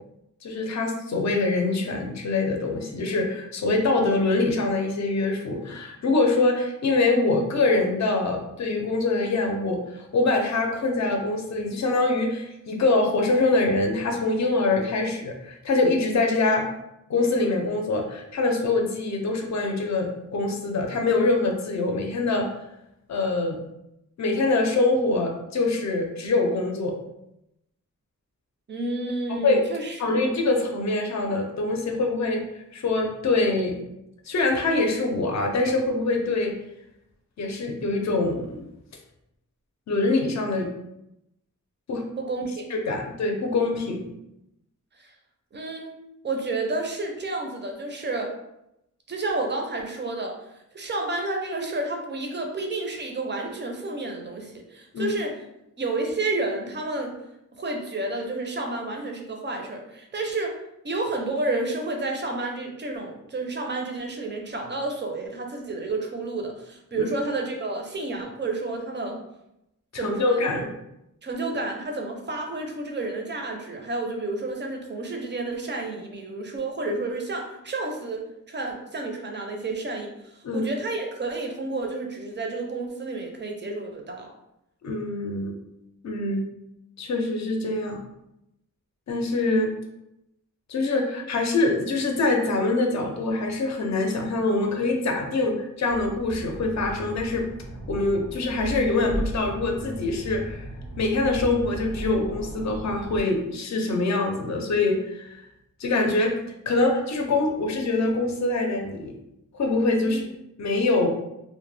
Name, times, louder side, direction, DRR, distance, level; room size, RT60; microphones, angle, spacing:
voice 1, 0.4-16.7 17.1-22.5 23.1-23.6 24.2-26.9 29.3-29.6 30.0-33.8 34.3-36.5 37.4-38.7 39.9-40.7 41.9-42.0 42.9-44.1 54.9-55.2 67.0-67.1 69.9-70.7 80.4-80.7 84.8-85.6 86.0-86.4 87.0-88.0 89.1-89.7 90.7-97.4 97.9-100.7 101.0-105.5 105.8-106.3 106.7-109.1 109.5-110.3 110.6-111.1, left 2 dB, 55° left, 3 dB, 0.5 m, -24 dB
voice 2, 28.7-30.4 42.2-42.7 45.0-45.1 45.5-45.9 46.2-48.3 49.1-50.4 50.7-55.4 55.8-57.1 57.6-60.6 60.8-69.2 69.9-70.7 71.2-84.3 110.1-110.2, right 2 dB, 35° right, 2 dB, 0.4 m, -30 dB
sound 1, 95.9-103.2, right 1 dB, 75° right, 0.7 m, -36 dB
2.1 x 2.0 x 3.1 m, 0.86 s
wide cardioid pair, 110°, 33 cm